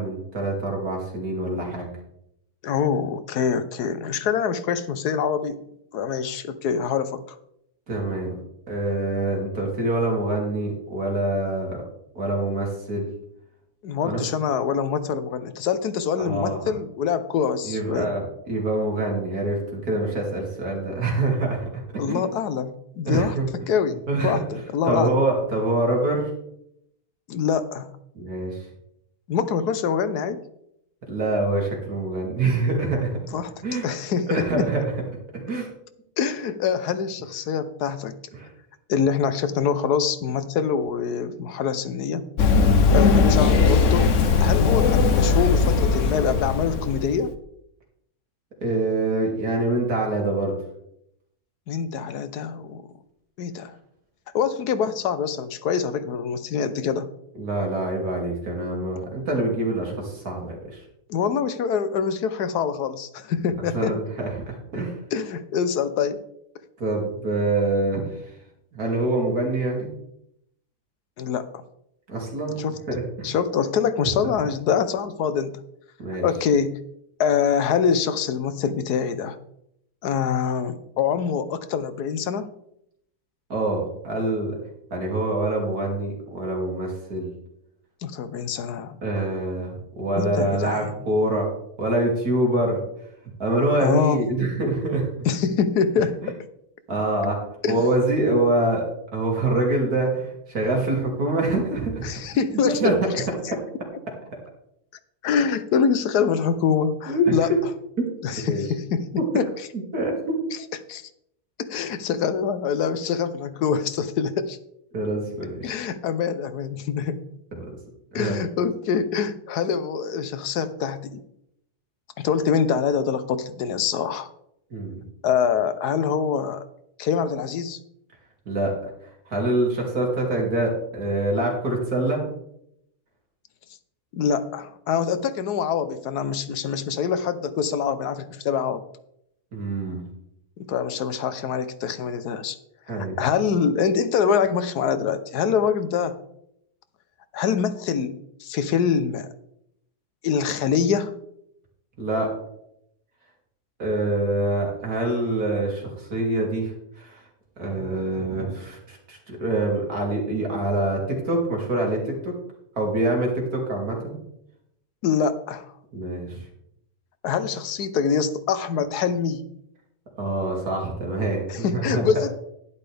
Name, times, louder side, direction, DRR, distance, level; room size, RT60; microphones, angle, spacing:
voice 1, 0.0-1.9 7.9-8.3 8.7-11.8 12.1-13.1 14.0-14.2 16.2-16.7 17.6-22.3 23.0-23.5 24.1-24.4 24.9-26.3 28.1-28.7 31.1-33.1 33.6-33.9 34.3-34.9 35.5-35.7 38.3-38.5 48.6-50.5 57.4-60.8 63.7-65.0 66.8-68.0 68.7-69.9 72.1-72.6 72.9-73.3 76.0-76.3 83.5-84.6 84.9-87.3 89.0-91.5 91.8-92.8 93.4-95.1 96.2-96.3 96.9-97.4 97.7-98.8 99.1-102.1 102.6-102.9 107.1-107.5 108.0-108.1 108.5-108.6 109.2-109.3 109.7-110.4 114.9-115.7 117.5-117.7 118.1-118.4 124.7-125.0 128.5-128.7 129.3-132.2 139.5-140.0 142.9-143.2 152.0-152.3 153.8-156.7 157.0-157.2 157.6-162.3 162.8-164.2 165.9-166.4 170.2-172.2, right 2 dB, 70° right, -1 dB, 3.2 m, -25 dB
voice 2, 2.6-5.6 5.9-7.4 13.8-18.2 22.0-23.4 23.7-25.2 27.3-27.9 29.3-30.4 33.3-33.5 33.8-34.7 36.2-38.1 38.9-42.2 42.9-44.1 44.4-47.3 51.7-52.9 53.4-53.8 54.3-57.1 61.1-64.0 65.1-66.2 71.2-71.5 72.6-72.8 73.2-75.5 76.2-76.8 77.2-79.4 80.0-82.5 88.0-89.0 90.2-90.9 93.8-94.2 95.2-96.2 97.6-97.9 102.0-102.8 103.2-103.6 105.2-107.5 108.2-109.5 110.9-111.0 111.6-114.6 115.6-117.2 118.1-121.2 122.2-124.3 125.2-126.6 127.0-127.8 134.1-138.8 140.6-142.6 143.0-146.2 147.3-149.3 150.2-151.1 165.0-165.7 167.2-169.4 171.5-172.3, left 7 dB, 85° left, 12 dB, 1.3 m, -25 dB
Run, 42.4-47.2, left 4 dB, 60° left, 1.1 m, -19 dB
11.5 x 10.5 x 3.4 m, 0.76 s
omnidirectional pair, 1.6 m